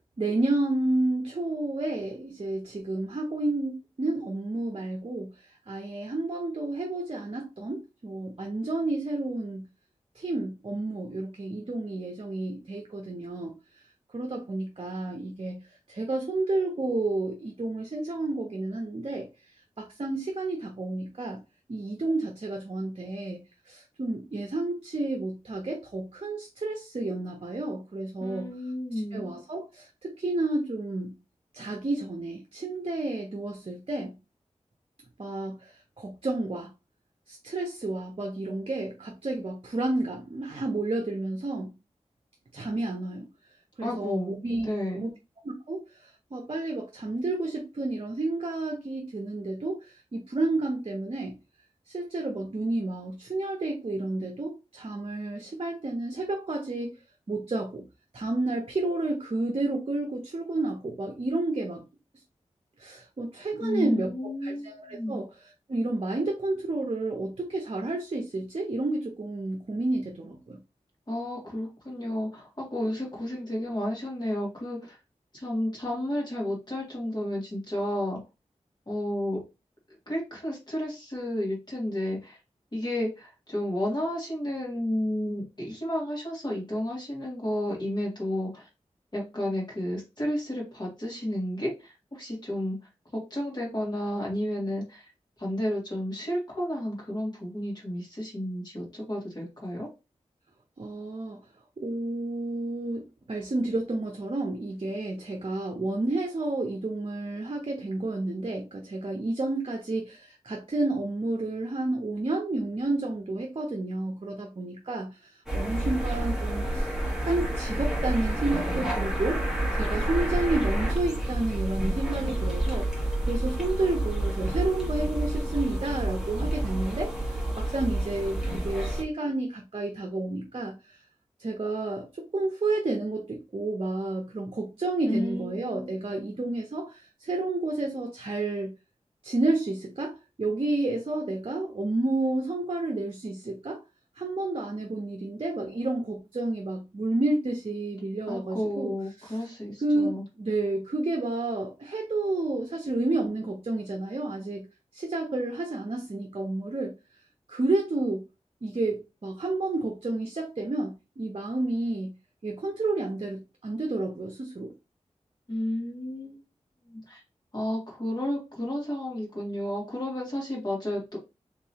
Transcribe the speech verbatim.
내년 초에 이제 지금 하고 있는 업무 말고 아예 한 번도 해 보지 않았던 뭐 완전히 새로운 팀 업무 요렇게 이동이 예정이 돼 있거든요. 그러다 보니까 이게 제가 손들고 이동을 신청한 거기는 한데 막상 시간이 다가오니까 이 이동 자체가 저한테 좀 예상치 못하게 더 큰 스트레스였나 봐요. 그래서 집에 음. 와서 특히나 좀 자기 전에 침대에 누웠을 때 막 걱정과 스트레스와 막 이런 게 갑자기 막 불안감 막 몰려들면서 잠이 안 와요. 그래서 아이고. 몸이 네. 너무 피곤하고 아 빨리 막 잠들고 싶은 이런 생각이 드는데도 이 불안감 때문에 실제로 막 눈이 막 충혈돼 있고 이런데도 잠을 심할 때는 새벽까지 못 자고 다음날 피로를 그대로 끌고 출근하고 막 이런 게 막 어 최근에 몇 번 발생을 음. 해서 이런 마인드 컨트롤을 어떻게 잘할 수 있을지 이런 게 쪼끔 고민이 되더라고요. 아 그렇군요. 아이고 요새 고생 되게 많으셨네요. 그 참 잠을 잘 못 잘 정도면 진짜 어 꽤 큰 스트레스일 텐데 이게 좀 원하시는 이 희망하셔서 이동하시는 거임에도 약간의 그 스트레스를 받으시는 게 혹시 좀 걱정되거나 아니면은 반대로 좀 싫거나 한 그런 부분이 좀 있으신지 여쭤봐도 될까요? 아. 오 말씀드렸던 것처럼 이게 제가 원해서 이동을 하게 된 거였는데 그러니까 제가 이전까지 같은 업무를 한 오 년, 육 년 정도 했거든요. 그러다 보니까 어느 순간 좀 약간 지겹다는 생각도 들고 제가 성장이 멈춰 있다는 이런 생각이 들어서 그래서 손들고 저 "새로운 거 해 보고 싶습니다."라고 하게 됐는데 막상 이제 이게 시간이 가까이 다가오니까 제가 쪼끔 후회되는 것도 있고 막 그런 걱정이 되는 거예요. 음. '내가 이동해서 새로운 곳에서 잘 지낼 수 있을까? 여기에서 내가 업무 성과를 낼 수 있을까? 한 번도 안 해본 일인데.' 막 이런 걱정이 막 물밀듯이 밀려와 가지고 아이고 그럴 수 그 있죠. 네 그게 막 해도 사실 의미 없는 걱정이잖아요. 아직 시작을 하지 않았으니까 업무를. 그래도 이게 막 한 번 걱정이 시작되면 이 마음이 이게 컨트롤이 안 되 안 되더라고요 스스로. 음. 아 그럴 그런 상황이군요. 그러면 사실 맞아요. 또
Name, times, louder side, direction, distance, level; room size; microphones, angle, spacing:
voice 1, 0.2-5.3 5.7-9.7 10.1-13.5 14.1-19.3 19.8-21.4 21.7-28.5 29.1-31.2 31.5-34.2 35.2-36.7 37.3-41.7 42.5-43.3 43.8-45.1 45.4-51.4 51.9-56.9 57.3-57.9 58.1-61.8 62.8-70.6 100.8-101.4 101.8-117.0 117.2-119.4 119.7-122.9 123.3-131.0 131.4-138.8 139.2-143.8 144.2-149.4 149.8-154.7 154.9-156.9 157.5-158.3 158.6-162.2 162.4-164.7, right 2 dB, 50° right, 0.8 m, -30 dB
voice 2, 28.2-29.2 43.8-44.3 44.6-45.1 63.6-65.2 71.1-75.0 75.3-78.2 78.9-79.4 80.1-82.4 82.7-88.7 89.1-92.8 93.1-95.1 95.4-99.9 135.0-136.0 136.4-136.5 148.3-150.2 165.5-166.4 166.9-167.2 167.5-171.2, left 1 dB, 35° left, 2.3 m, -32 dB
sound 1, 115.5-129.0, right 1 dB, 5° right, 1.5 m, -29 dB
3.7 x 3.0 x 2.8 m
wide cardioid pair, 65°, 12 cm